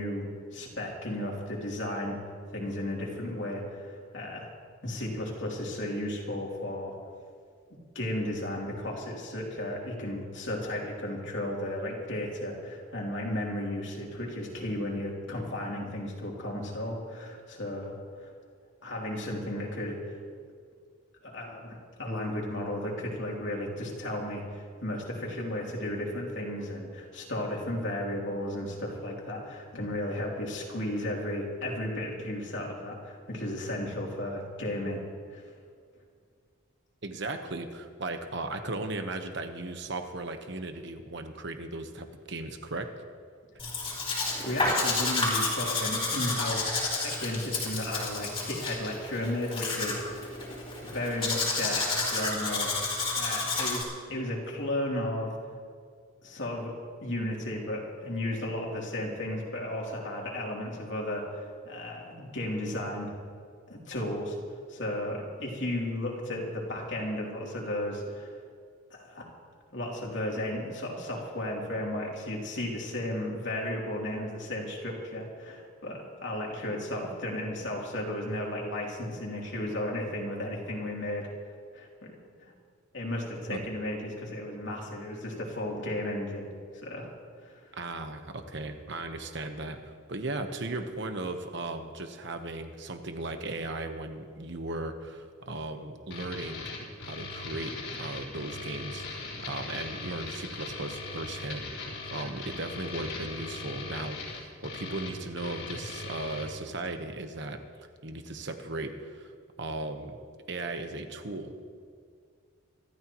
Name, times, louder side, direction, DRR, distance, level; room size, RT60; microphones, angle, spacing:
voice 1, 0.0-2.2 2.5-4.5 4.8-7.0 7.9-18.3 18.8-20.2 21.2-35.0 35.3-35.6 44.4-50.3 50.8-52.7 53.1-55.4 56.2-56.7 57.0-63.1 63.7-68.4 68.9-69.3 69.7-81.3 81.7-82.1 82.4-82.5 82.9-86.5 86.7-87.1 87.4-87.6, left 1 dB, 55° left, -3 dB, 3.2 m, -34 dB
voice 2, 37.0-42.9 83.5-83.6 87.7-96.7 97.0-101.7 102.1-107.6 108.0-109.3 109.6-110.2 110.5-111.6, right 2 dB, 55° right, 7 dB, 1.1 m, -37 dB
Domestic sounds home sounds, 43.6-53.8, left 3 dB, 25° left, 3.6 m, -31 dB
sound 1, 96.1-106.5, left 3 dB, 75° left, 4.2 m, -39 dB
26.0 x 13.5 x 3.1 m, 2.1 s
head